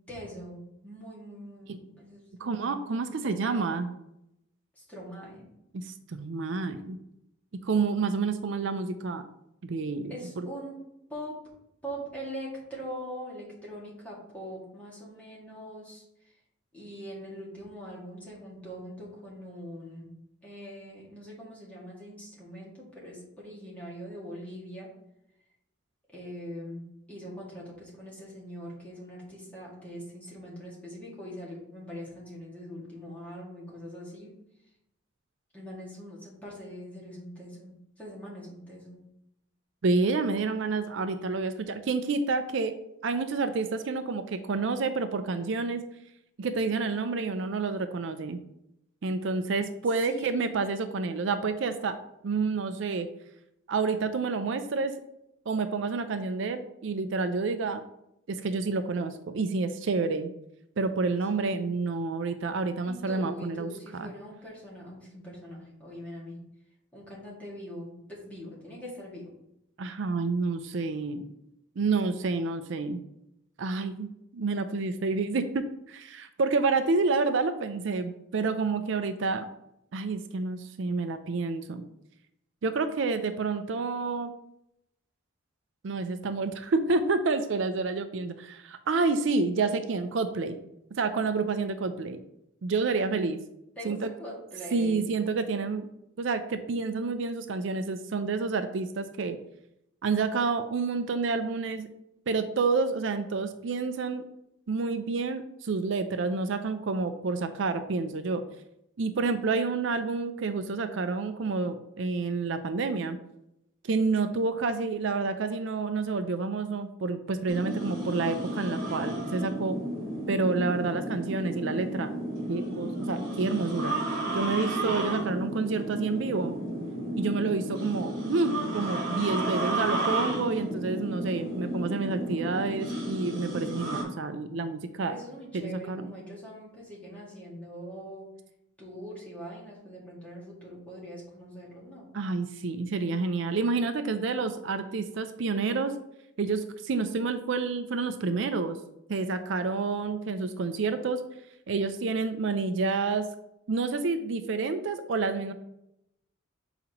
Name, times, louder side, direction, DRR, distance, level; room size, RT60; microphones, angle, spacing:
voice 1, 0.1-3.8 4.8-5.5 10.1-10.8 11.1-11.4 11.8-16.0 16.7-20.1 20.4-24.9 26.1-34.3 35.5-39.0 50.1-50.3 61.3-61.6 62.9-66.4 66.9-69.3 93.8-95.2 135.0-138.3 138.8-142.1, equal, 5° left, -6 dB, 1.9 m, -42 dB
voice 2, 2.4-3.9 5.7-7.0 7.5-9.2 9.6-10.5 39.8-42.7 43.0-45.8 46.4-48.4 49.0-52.0 52.2-53.1 53.7-54.9 55.5-57.8 58.3-60.3 60.8-64.1 69.8-71.3 71.8-73.0 73.6-79.5 79.9-81.8 82.6-84.3 85.8-90.6 91.0-92.2 92.6-93.4 93.8-94.1 94.7-95.9 96.2-99.4 100.0-101.9 102.3-104.2 104.7-108.4 109.0-113.2 113.8-119.8 120.3-122.1 122.5-124.0 124.3-126.5 127.2-135.1 135.5-136.1 142.1-145.9 146.4-148.8 149.1-151.2 151.7-153.3 153.7-155.5, right 4 dB, 65° right, 9 dB, 0.4 m, -29 dB
sound 1, 117.5-134.0, right 1 dB, 45° right, 1.9 m, -32 dB
7.1 x 4.9 x 2.9 m, 0.81 s
head